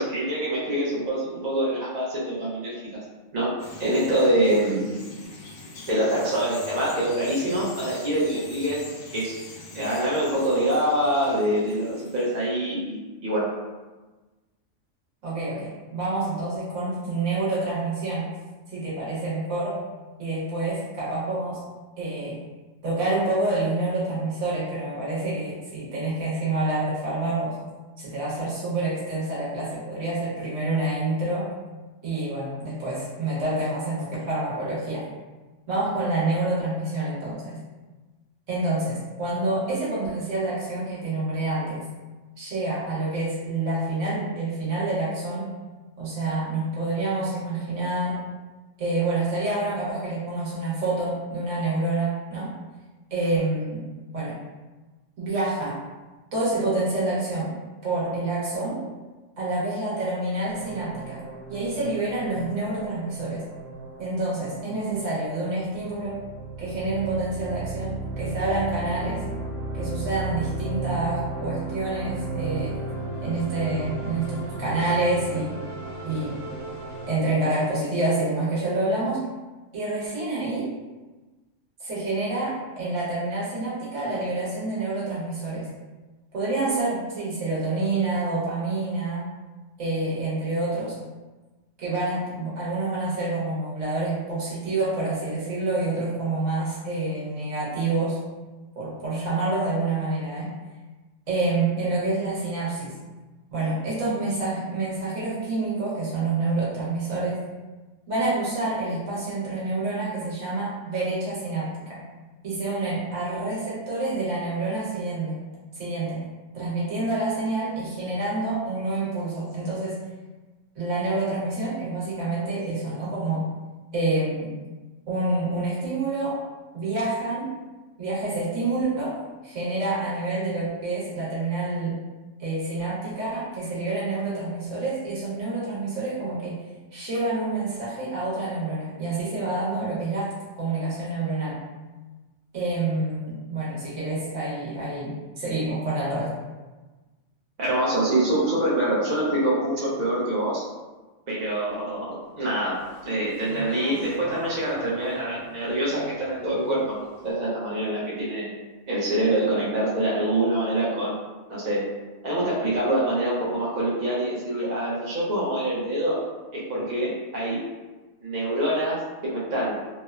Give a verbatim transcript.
Quería que me expliques un poco, un poco de las bases dopaminérgicas, ¿no? En esto de, de los taxones y demás, que es clarísimo. Ahora quiero que me expliques eso. Háblame un poco de GABA, de, de los receptores ahí, y, y bueno. Ok, ok. Vamos entonces con neurotransmisión, si te parece mejor, y después capaz podemos eh, tocar un poco de los neurotransmisores, pero me parece que si tenés que encima hablar de fármacos, se te va a hacer súper extensa la clase. Podría ser primero una intro y bueno, después meterte más en farmacología. Vamos con la neurotransmisión entonces. Entonces, cuando ese potencial de acción que te nombré antes llega a lo que es la final, el final del axón, o sea, nos podríamos imaginar, eh, bueno, estaría bueno capaz que les pongas una foto de una neurona, ¿no? Eh, bueno, viaja todo ese potencial de acción por el axón a la vez la terminal sináptica y ahí se liberan los neurotransmisores. Entonces es necesario de un estímulo que genere un potencial de acción, que se abran canales, que sucedan distintas cuestiones eh, en, este, en estos canales y, y entren cargas positivas y demás que ya lo hablamos, y recién ahí se genera en la terminal sináptica la liberación de neurotransmisores. Podrían ser sí, serotonina, dopamina, eh, entre otros, que van, algunos van a ser como moduladores positivos, por así decirlo, y otros como más eh, negativos, por, por llamarlos de alguna manera, ¿eh? Eh, en lo que es la sinapsis. Bueno, estos mensajeros químicos, que son los neurotransmisores, van a cruzar el espacio entre neuronas que se llama brecha sináptica y se unen a receptores de la neurona siguiente. Siguiente, transmitiendo la señal y generando un nuevo impulso. Entonces, la neurotransmisión es básicamente eso, ¿no? Como eh, un, un estímulo, viajan, viaja ese estímulo, genera a nivel de lo que es la terminal eh, sináptica, que se liberan neurotransmisores, y esos neurotransmisores como que llevan un mensaje a otra neurona, y así se va dando lo que es la comunicación neuronal. Eh, Bueno, si querés, ahí, ahí seguimos con el resto. Hermoso, sí, súper claro. Yo lo explico mucho peor que vos, pero nada, te, te entendí. Después también llegan las enfermedades nerviosas que están en todo el cuerpo. Esa es la manera en la que tiene el cerebro de conectarse de alguna manera con, no sé, a mí me gusta explicarlo de manera un poco más coloquial y decirle, a ver, si yo puedo mover el dedo, es porque hay neuronas que me están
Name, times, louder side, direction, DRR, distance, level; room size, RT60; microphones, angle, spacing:
voice 1, 0.0-2.7 3.3-3.5 3.8-4.9 5.9-8.8 9.1-9.3 9.7-13.5 147.6-150.6 151.3-158.5 158.9-161.2 161.5-161.8 162.2-166.2 166.5-167.6 168.2-169.0 169.2-169.8, right 1 dB, 50° right, -7 dB, 0.6 m, -25 dB
Bird vocalization bird call bird song, 3.6-12.5, left 3 dB, 80° left, 0.3 m, -43 dB
voice 2, 15.2-18.3 18.7-19.8 20.2-21.6 22.0-22.4 22.8-27.6 28.0-31.5 32.0-35.0 35.7-37.6 38.5-41.9 42.4-45.4 46.0-48.2 48.8-52.5 53.1-53.8 54.1-54.4 55.2-55.8 56.3-57.6 57.8-58.8 59.4-61.2 61.5-63.4 64.0-66.2 66.6-69.2 69.7-72.8 73.2-75.6 76.0-76.4 77.1-79.2 79.7-80.7 81.8-85.7 86.3-89.2 89.8-91.0 91.8-98.2 98.8-100.5 101.3-102.9 103.5-107.4 108.1-112.0 112.4-115.4 115.7-116.2 116.5-119.9 120.7-123.5 123.9-124.5 125.1-126.4 126.7-127.5 128.0-129.1 129.4-131.9 132.4-136.6 136.9-140.3 140.6-141.6 142.5-146.3, right 2 dB, 75° right, -8 dB, 1.3 m, -27 dB
sound 1, 60.4-77.2, right 3 dB, ahead, 0.7 m, -35 dB
Speech, 152.7-157.1, equal, 60° left, 0.7 m, -41 dB
3.0 x 2.0 x 2.3 m, 1.2 s
omnidirectional pair, 1.3 m